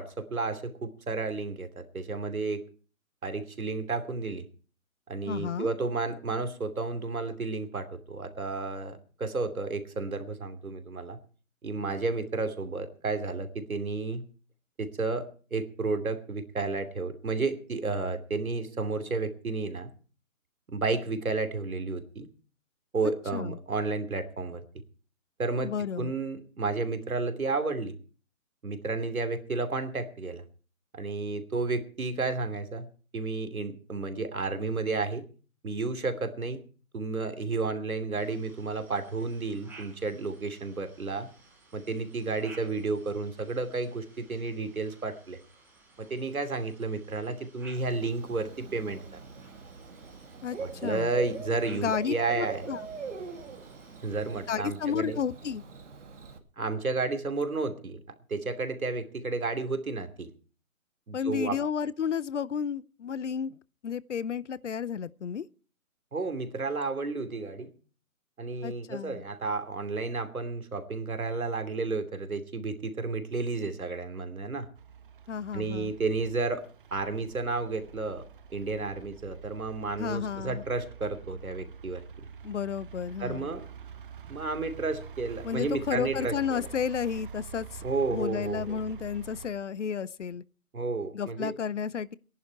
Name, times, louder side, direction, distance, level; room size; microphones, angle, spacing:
voice 1, 0.0-2.6 3.2-4.5 5.1-11.2 11.6-14.2 14.8-19.9 20.7-22.3 22.9-24.6 25.4-27.9 28.6-30.4 30.9-32.9 33.1-35.2 35.6-36.6 36.9-41.3 41.7-45.4 46.0-49.2 50.6-52.6 54.0-55.2 56.6-58.0 58.3-60.3 61.1-61.6 66.1-67.7 68.4-74.7 75.5-76.6 76.9-78.2 78.5-82.0 83.2-83.6 84.3-86.7 87.8-88.8 90.7-91.5, right 3 dB, 80° right, 2.9 m, -32 dB
voice 2, 5.3-5.7 23.3-23.6 25.6-26.1 50.4-51.1 51.7-52.8 54.5-55.6 61.1-63.6 63.8-65.5 68.6-69.2 75.3-75.9 80.0-80.6 82.4-83.5 85.4-87.8 88.1-90.4 91.1-92.2, left 7 dB, 60° left, 0.7 m, -32 dB
sound 1, 38.1-54.5, right 3 dB, 5° right, 3.5 m, -56 dB
Bird / Cricket, 47.7-56.4, right 5 dB, 60° right, 2.3 m, -43 dB
sound 2, 74.8-89.5, right 6 dB, 40° right, 1.0 m, -46 dB
19.0 x 11.0 x 4.6 m
hypercardioid pair, 155°, 42 cm